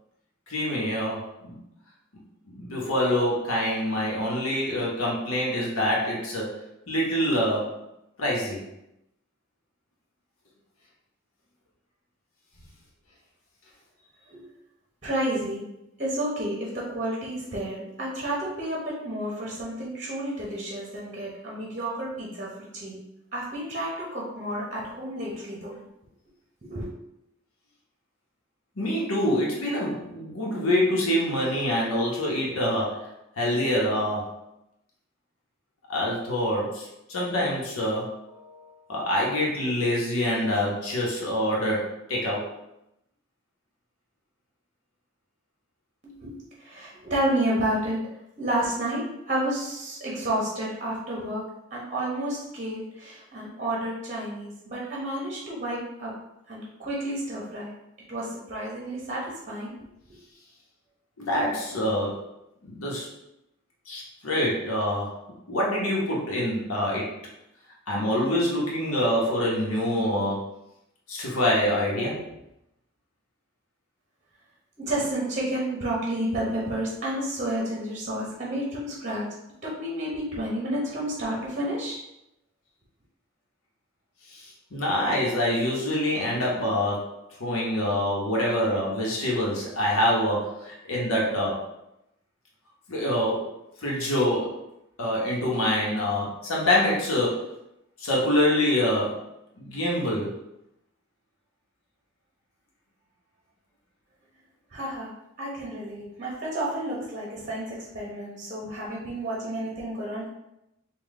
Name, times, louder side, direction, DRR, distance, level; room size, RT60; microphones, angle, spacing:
voice 1, 0.5-1.6 2.5-6.5 6.9-7.7 8.2-8.6 28.8-33.1 33.4-34.3 35.9-42.5 61.2-62.2 62.6-63.1 63.9-65.2 65.5-67.2 67.9-70.5 71.1-72.3 84.3-91.6 92.9-93.5 93.8-94.5 95.0-97.4 98.0-99.2 99.6-100.3, left 1 dB, 85° left, -4 dB, 1.0 m, -26 dB
voice 2, 15.0-15.6 16.0-22.5 22.7-23.0 23.3-25.8 26.6-26.9 46.0-48.0 48.4-51.4 51.7-56.1 56.5-57.7 58.1-59.7 74.8-79.2 79.6-82.0 104.7-110.3, right 1 dB, 35° right, -4 dB, 0.9 m, -31 dB
3.8 x 2.4 x 3.6 m, 0.85 s
head